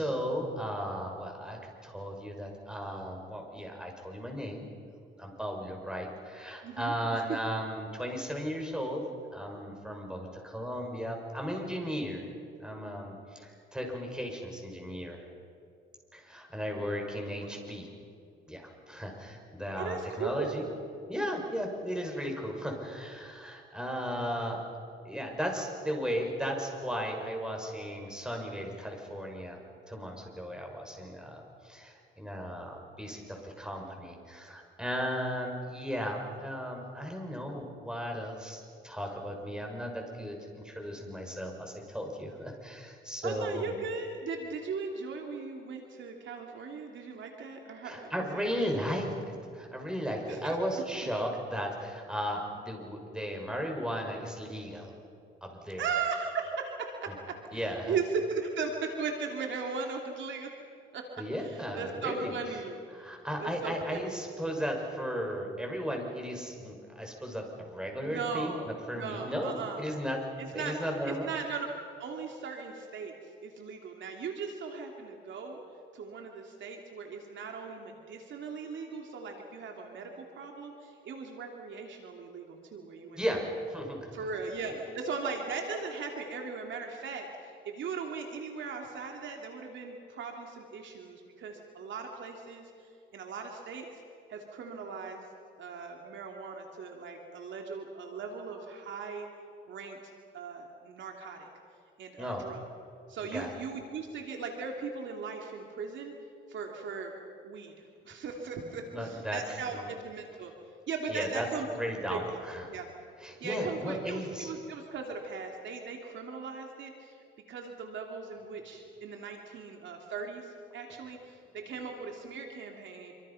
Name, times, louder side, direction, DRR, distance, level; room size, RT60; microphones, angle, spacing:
voice 1, 0.0-4.7 5.2-9.0 9.3-12.2 12.6-15.2 16.1-17.9 18.5-20.7 21.1-24.6 25.0-29.6 29.9-43.7 47.8-54.9 55.4-55.9 57.5-58.0 61.2-62.3 62.9-71.3 83.2-83.4 83.7-84.1 102.2-102.5 103.3-103.5 108.9-109.4 109.7-109.9 111.1-111.5 111.7-112.6 113.2-114.5, equal, 5° right, 1 dB, 6.5 m, -35 dB
voice 2, 6.6-6.9 17.4-17.6 19.8-20.7 43.2-48.5 50.3-50.5 55.8-60.5 60.9-61.0 61.4-62.8 63.4-64.2 68.0-68.6 68.9-69.8 70.4-70.7 71.1-71.7 72.0-73.1 73.4-75.6 75.9-83.4 84.1-93.9 94.3-95.2 95.6-99.3 99.7-100.0 100.3-101.5 102.0-102.6 103.1-106.1 106.5-107.1 107.4-110.5 110.9-111.7 112.1-112.9 113.4-117.2 117.5-123.1, right 5 dB, 70° right, 2 dB, 3.1 m, -38 dB
27.0 x 25.5 x 5.9 m, 2.4 s
cardioid pair, 90°, 20 cm